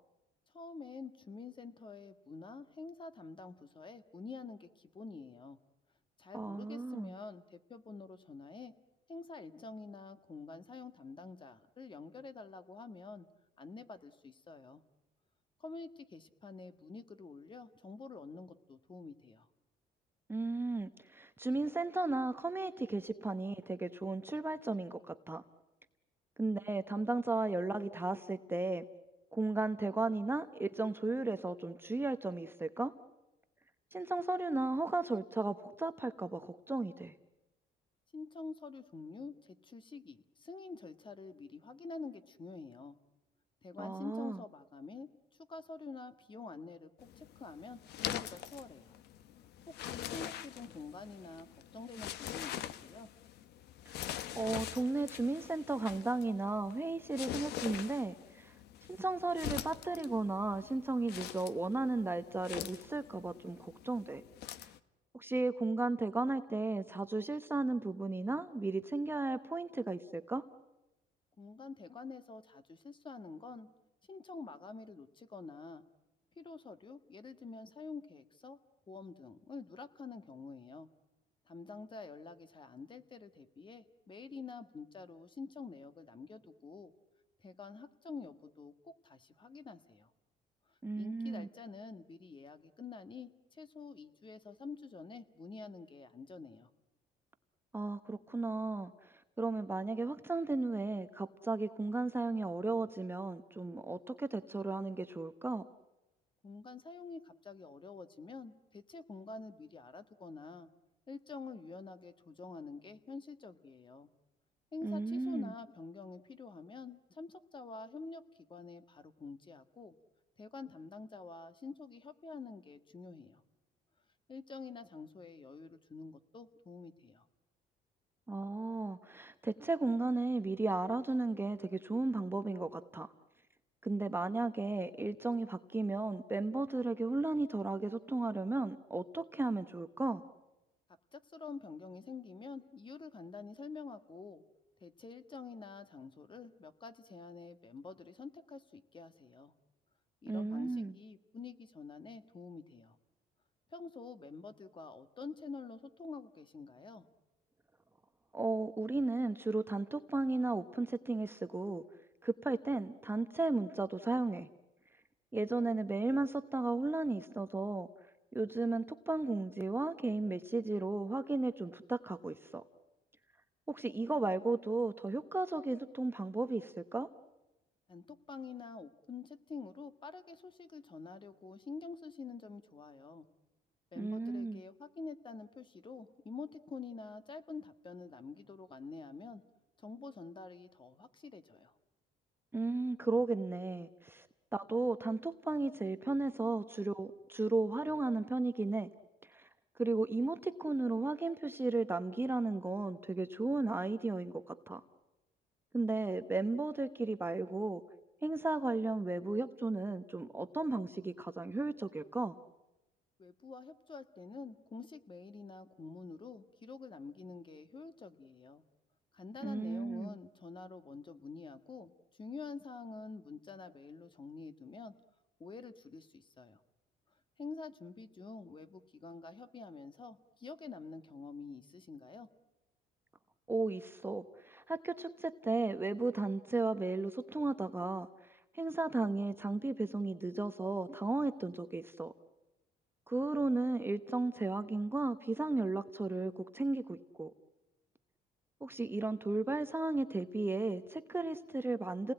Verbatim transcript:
처음엔 주민센터의 문화, 행사 담당 부서에 문의하는 게 기본이에요. 잘 아, 모르겠으면 대표번호로 전화해 행사 일정이나 공간 사용 담당자를 연결해 달라고 하면 안내받을 수 있어요. 커뮤니티 게시판에 문의글을 올려 정보를 얻는 것도 도움이 돼요. 음, 주민센터나 커뮤니티 게시판이 되게 좋은 출발점인 것 같아. 근데 담당자와 연락이 닿았을 때 공간 대관이나 일정 조율에서 좀 주의할 점이 있을까? 신청 서류나 허가 절차가 복잡할까 봐 걱정이 돼. 신청 서류 종류, 제출 시기, 승인 절차를 미리 확인하는 게 중요해요. 대관 신청서 아, 마감일, 추가 서류나 비용 안내를 꼭 체크하면 일보다 수월해요. 혹시 생각해둔 공간이나 걱정되는 부분이 있으세요? 어, 동네 주민센터 강당이나 회의실을 생각 중인데 신청 서류를 빠뜨리거나 신청이 늦어 원하는 날짜를 못 쓸까 봐 좀 걱정돼. 혹시 공간 대관할 때 자주 실수하는 부분이나 미리 챙겨야 할 포인트가 있을까? 공간 대관에서 자주 실수하는 건 신청 마감일을 놓치거나 필요 서류, 예를 들면 사용 계획서, 보험 등을 누락하는 경우예요. 담당자 연락이 잘 안 될 때를 대비해 메일이나 문자로 신청 내역을 남겨두고 대관 확정 여부도 꼭 다시 확인하세요. 인기 음, 날짜는 미리 예약이 끝나니 최소 이 주에서 삼 주 전에 문의하는 게 안전해요. 아, 그렇구나. 그러면 만약에 확장된 후에 갑자기 공간 사용이 어려워지면 좀 어떻게 대처를 하는 게 좋을까? 공간 사용이 갑자기 어려워지면 대체 공간을 미리 알아두거나 일정을 유연하게 조정하는 게 현실적이에요. 행사 음. 취소나 변경이 필요하면 참석자와 협력 기관에 바로 공지하고 대관 담당자와 신속히 협의하는 게 중요해요. 일정이나 장소에 여유를 두는 것도 도움이 돼요. 아, 대체 공간을 미리 알아두는 게 되게 좋은 방법인 것 같아. 근데 만약에 일정이 바뀌면 멤버들에게 혼란이 덜하게 소통하려면 어떻게 하면 좋을까? 갑작스러운 변경이 생기면 이유를 간단히 설명하고 대체 일정이나 장소를 몇 가지 제안해 멤버들이 선택할 수 있게 하세요. 이런 음, 방식이 분위기 전환에 도움이 돼요. 평소 멤버들과 어떤 채널로 소통하고 계신가요? 어, 우리는 주로 단톡방이나 오픈 채팅을 쓰고 급할 땐 단체 문자도 사용해. 예전에는 메일만 썼다가 혼란이 있어서 요즘은 톡방 공지와 개인 메시지로 확인을 좀 부탁하고 있어. 혹시 이거 말고도 더 효과적인 소통 방법이 있을까? 단톡방이나 오픈 채팅으로 빠르게 소식을 전하려고 신경 쓰시는 점이 좋아요. 멤버들에게 음, 확인했다는 표시로 이모티콘이나 짧은 답변을 남기도록 안내하면 정보 전달이 더 확실해져요. 음, 그러겠네. 나도 단톡방이 제일 편해서 주로, 주로 활용하는 편이긴 해. 그리고 이모티콘으로 확인 표시를 남기라는 건 되게 좋은 아이디어인 것 같아. 근데 멤버들끼리 말고 행사 관련 외부 협조는 좀 어떤 방식이 가장 효율적일까? 외부와 협조할 때는 공식 메일이나 공문으로 기록을 남기는 게 효율적이에요. 간단한 음, 내용은 전화로 먼저 문의하고 중요한 사항은 문자나 메일로 정리해두면 오해를 줄일 수 있어요. 행사 준비 중 외부 기관과 협의하면서 기억에 남는 경험이 있으신가요? 오, 있어. 학교 축제 때 외부 단체와 메일로 소통하다가 행사 당일 장비 배송이 늦어서 당황했던 적이 있어. 그 후로는 일정 재확인과 비상 연락처를 꼭 챙기고 있고, 혹시 이런 돌발 상황에 대비해 체크리스트를 만드는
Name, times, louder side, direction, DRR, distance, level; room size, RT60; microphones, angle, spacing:
voice 1, 0.5-5.6 6.2-8.7 9.1-13.3 13.6-14.8 15.6-19.5 38.1-43.0 43.6-49.0 49.7-53.1 71.4-73.7 74.1-75.8 76.4-78.6 78.9-80.9 81.5-86.9 87.4-90.1 90.7-96.7 106.4-110.7 111.1-114.1 114.7-119.9 120.4-123.4 124.3-127.3 141.1-144.4 144.8-149.5 150.2-153.0 153.7-157.1 177.9-183.3 183.9-189.4 189.8-191.8 213.2-218.6 219.1-224.9 225.4-226.6 227.4-232.3, left 4 dB, 30° left, 11 dB, 1.5 m, -48 dB
voice 2, 6.3-7.1 20.3-25.4 26.4-28.8 29.3-32.9 33.9-37.2 43.8-44.4 53.9-58.6 58.9-64.2 65.1-70.4 90.8-91.5 97.7-105.6 114.8-115.5 128.3-133.1 133.8-140.2 150.3-151.0 158.3-161.8 162.2-164.5 165.3-167.9 168.3-172.6 173.7-177.1 184.0-184.6 192.5-194.3 194.5-198.9 199.3-199.5 199.8-204.8 205.7-207.8 208.2-212.4 219.4-220.2 233.5-242.1 243.1-247.3 248.6-252.1, right 2 dB, 15° right, 9 dB, 0.9 m, -35 dB
sound 1, 47.0-64.8, left 11 dB, 75° left, 1.0 m, -44 dB
29.0 x 19.5 x 9.0 m, 1.0 s
cardioid pair, 110°, 17 cm